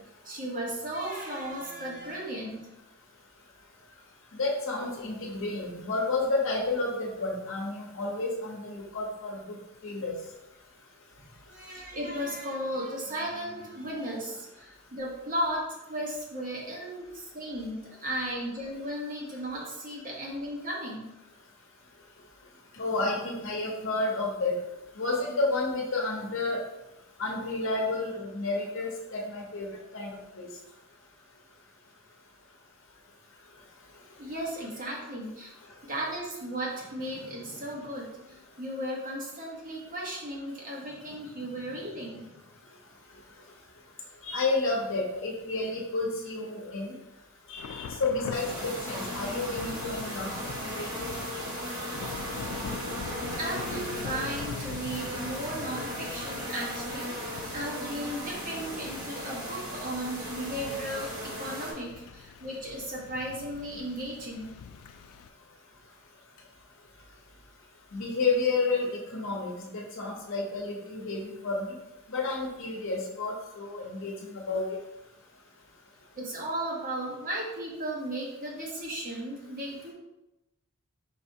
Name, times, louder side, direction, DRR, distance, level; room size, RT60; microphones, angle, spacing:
voice 1, 0.0-2.7 11.5-15.6 15.9-21.1 34.2-35.5 35.8-42.4 53.4-64.5 76.2-79.9, right 1 dB, 35° right, -3 dB, 1.1 m, -35 dB
voice 2, 4.3-9.6 9.8-10.1 22.8-24.5 25.0-26.6 27.2-30.5 44.2-46.9 47.5-51.1 67.9-71.7 72.1-74.6, left 3 dB, 60° left, 0 dB, 0.8 m, -31 dB
Thunder / Rain, 47.6-65.3, left 6 dB, 75° left, 0.3 m, -43 dB
sound 1, 48.3-61.7, equal, 20° right, 1.1 m, -37 dB
5.0 x 3.3 x 2.8 m, 0.95 s
head